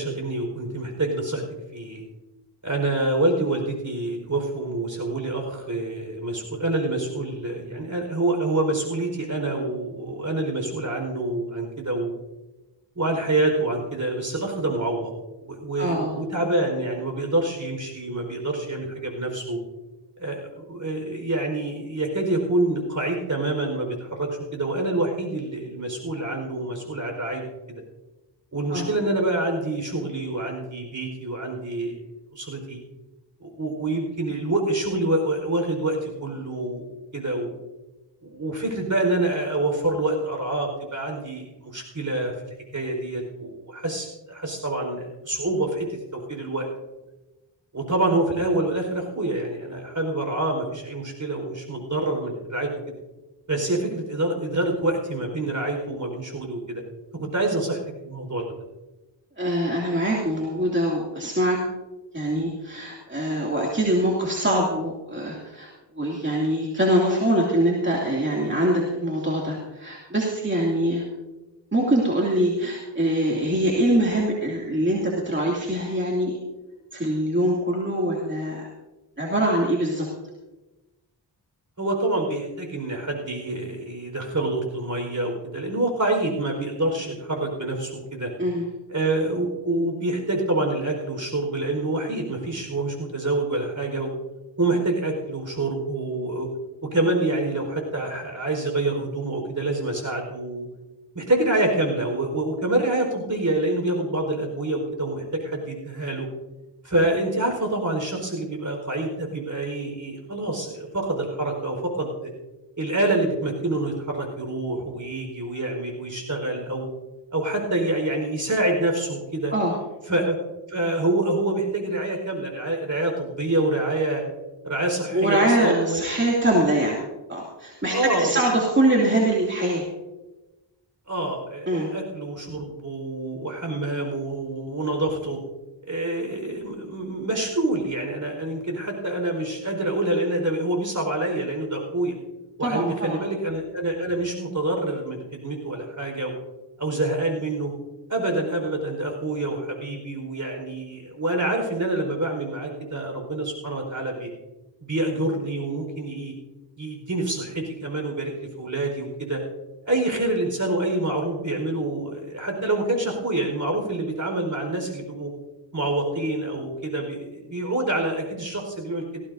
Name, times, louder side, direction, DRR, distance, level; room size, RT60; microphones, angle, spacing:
voice 1, 0.0-1.4 1.7-2.0 2.6-12.1 12.9-15.1 15.4-19.6 20.2-27.4 27.7-27.8 28.5-32.0 32.3-32.8 33.4-36.8 37.1-37.5 38.2-42.3 42.7-46.0 46.3-46.7 47.7-52.7 53.5-56.8 57.1-58.5 81.8-88.3 88.9-94.1 94.6-96.5 96.8-100.7 101.1-106.3 106.8-112.3 112.8-116.9 117.3-119.5 120.0-120.4 120.7-124.2 124.6-126.1 127.9-128.6 131.1-135.4 135.8-142.1 142.6-146.3 146.8-147.7 148.1-154.3 154.8-156.3 156.8-158.3 158.6-159.4 159.8-165.3 165.7-169.2, right 2 dB, 40° right, 2 dB, 4.7 m, -26 dB
voice 2, 15.8-16.1 28.7-28.9 59.4-61.6 62.1-71.0 71.7-76.3 76.9-78.7 79.2-80.1 88.4-88.7 119.5-119.7 125.1-127.0 127.3-129.8 131.7-131.9 142.6-143.2, right 1 dB, 25° right, -3 dB, 2.6 m, -23 dB
19.0 x 15.0 x 2.7 m, 1.1 s
cardioid pair, 60°, 45 cm